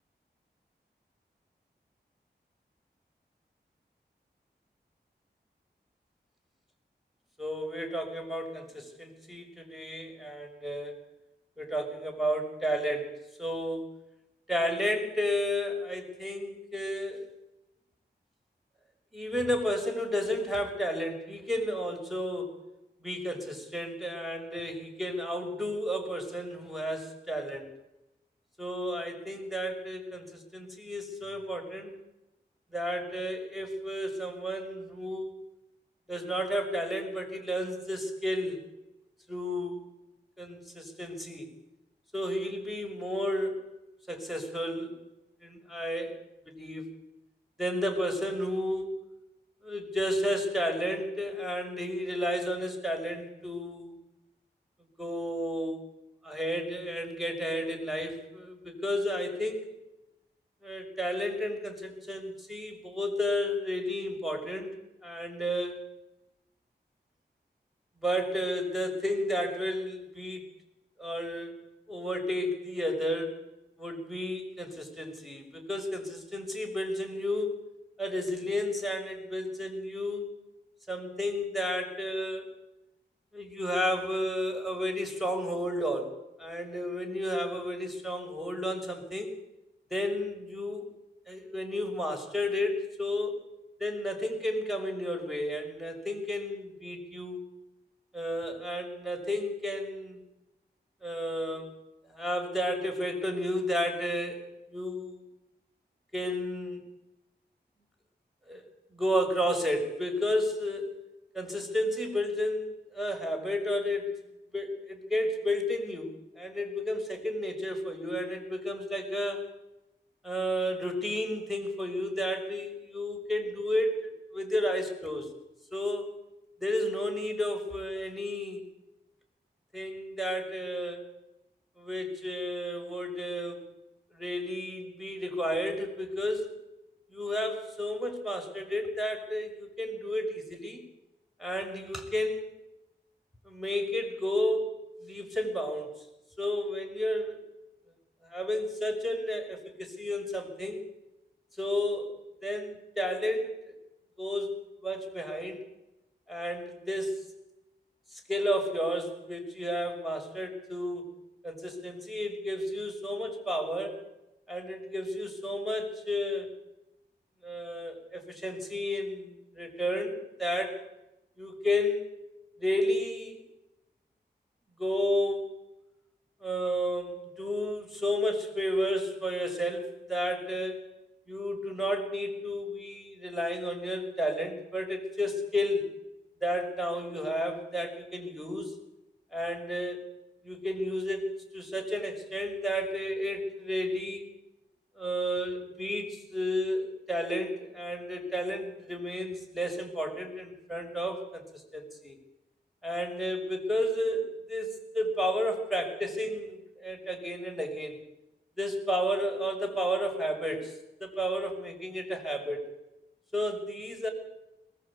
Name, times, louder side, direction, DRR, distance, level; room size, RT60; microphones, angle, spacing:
voice 1, 7.4-10.9 11.6-13.9 14.5-17.3 19.1-22.6 23.0-27.7 28.6-32.0 32.7-35.4 36.1-38.6 39.3-39.8 40.4-41.5 42.1-43.6 44.1-45.0 45.4-46.1 46.5-46.9 47.6-48.9 49.6-54.0 55.0-55.8 56.2-59.6 60.6-64.7 65.0-65.8 68.0-70.4 71.0-71.6 71.9-73.5 73.8-77.6 78.0-80.3 80.9-82.5 83.3-89.3 89.9-90.8 91.3-93.3 93.8-97.4 98.1-100.2 101.0-101.7 102.1-104.5 104.7-105.2 106.1-106.8 108.5-108.6 108.9-110.9 111.3-114.2 114.5-119.5 120.2-125.3 125.7-126.0 126.6-128.6 129.7-131.0 131.8-133.6 134.1-136.5 137.1-140.8 141.4-142.5 143.4-145.9 146.4-147.4 148.3-150.8 151.6-152.1 152.4-153.5 154.2-155.6 156.3-157.2 158.1-161.1 161.4-164.0 164.5-166.5 167.4-170.8 171.4-172.1 172.6-173.4 174.8-175.6 176.4-180.8 181.3-185.9 186.4-188.7 189.3-190.1 190.4-194.2 195.0-202.2 202.8-208.0 208.6-210.7 211.0-212.6 213.3-214.1, equal, ahead, 4 dB, 6.2 m, -32 dB
22.5 x 19.5 x 8.7 m, 0.93 s
cardioid pair, 55°, 18 cm